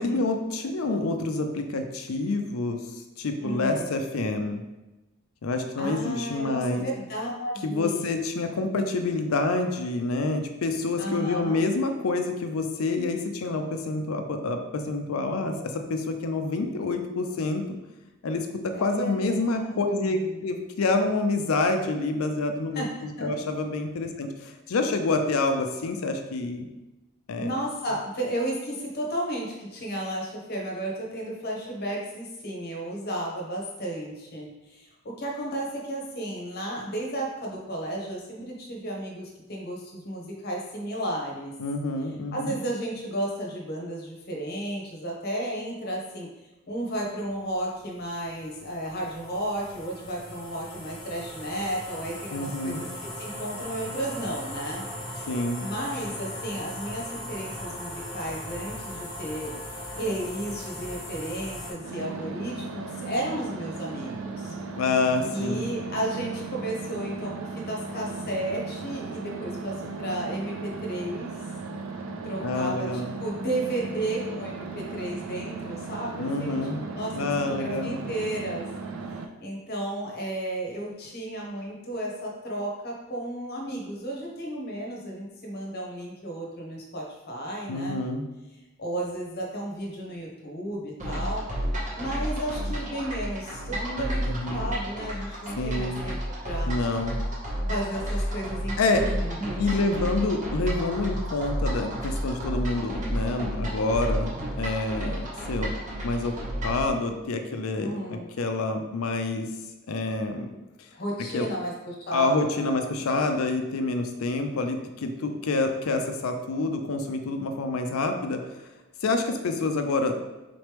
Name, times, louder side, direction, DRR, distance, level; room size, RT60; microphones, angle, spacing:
voice 1, 0.0-2.8 3.2-4.6 5.4-6.9 7.6-17.8 18.2-18.5 18.8-26.7 27.3-27.5 41.6-42.5 52.3-52.9 55.3-55.6 64.8-65.7 72.4-73.1 76.2-76.8 77.2-78.0 87.7-88.3 94.3-94.7 95.6-96.0 96.7-97.2 98.8-99.0 99.6-105.7 106.0-106.3 106.6-109.5 109.9-110.5 111.3-111.5 112.1-118.4 119.0-120.2, left 3 dB, 80° left, 5 dB, 0.5 m, -27 dB
voice 2, 3.4-3.9 5.8-8.2 11.0-11.6 18.7-19.8 20.1-20.4 22.7-22.9 23.2-23.3 27.4-41.5 42.3-46.3 46.7-55.3 55.6-64.5 65.3-71.3 72.2-76.6 76.9-78.7 79.4-88.0 88.8-91.5 92.0-96.2 96.4-96.7 97.7-100.1 107.8-108.3 110.9-112.9, right 1 dB, 50° left, -2 dB, 0.9 m, -33 dB
sound 1, 47.3-61.7, equal, 20° left, 1.3 m, -39 dB
sound 2, 61.8-79.3, right 4 dB, 65° right, 0.4 m, -36 dB
sound 3, 91.0-106.9, equal, 35° right, 0.9 m, -31 dB
4.2 x 3.0 x 3.3 m, 1.0 s
head